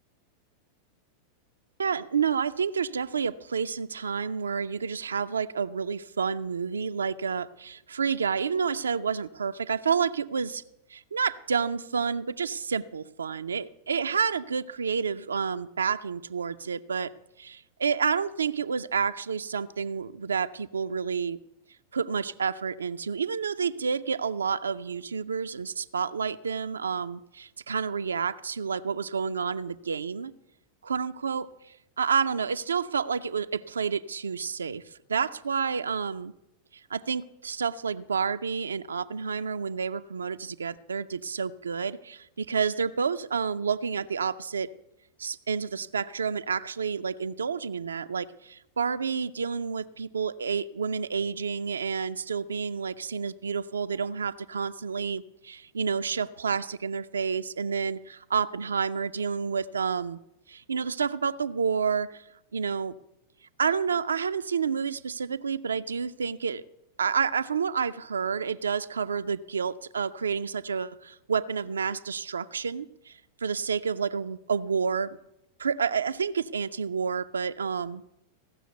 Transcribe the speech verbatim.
Yeah, no, I think there's definitely a place and time where you could just have like a really fun movie, like a Free Guy. Even though I said it wasn't perfect, I felt like it was not dumb fun, but just simple fun. It it had a good creative um, backing towards it, but it, I don't think it was actually something that people really put much effort into. Even though they did get a lot of YouTubers and spotlight them um, to kind of react to like what was going on in the game, quote unquote. I, I don't know. It still felt like it was it played it too safe. That's why um, I think stuff like Barbie and Oppenheimer, when they were promoted together, did so good because they're both um, looking at the opposite s- ends of the spectrum and actually like indulging in that. Like Barbie dealing with people, a- women aging and still being like seen as beautiful. They don't have to constantly, you know, shove plastic in their face. And then Oppenheimer dealing with, um, you know, the stuff about the war. You know, I don't know. I haven't seen the movie specifically, but I do think it. I, I, from what I've heard, it does cover the guilt of creating such a weapon of mass destruction for the sake of like a, a war. Pr- I, I think it's anti-war, but um,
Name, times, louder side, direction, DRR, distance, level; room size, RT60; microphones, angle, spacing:
voice 1, 1.8-10.6 10.9-17.1 17.4-21.4 21.9-30.3 30.8-36.3 36.9-44.7 45.2-60.2 60.5-62.3 62.5-63.0 63.6-66.6 67.0-75.2 75.6-78.0, right 6 dB, 70° right, 10 dB, 0.4 m, -29 dB
16.0 x 6.3 x 8.0 m, 0.87 s
figure-of-eight pair, 90°, 0 cm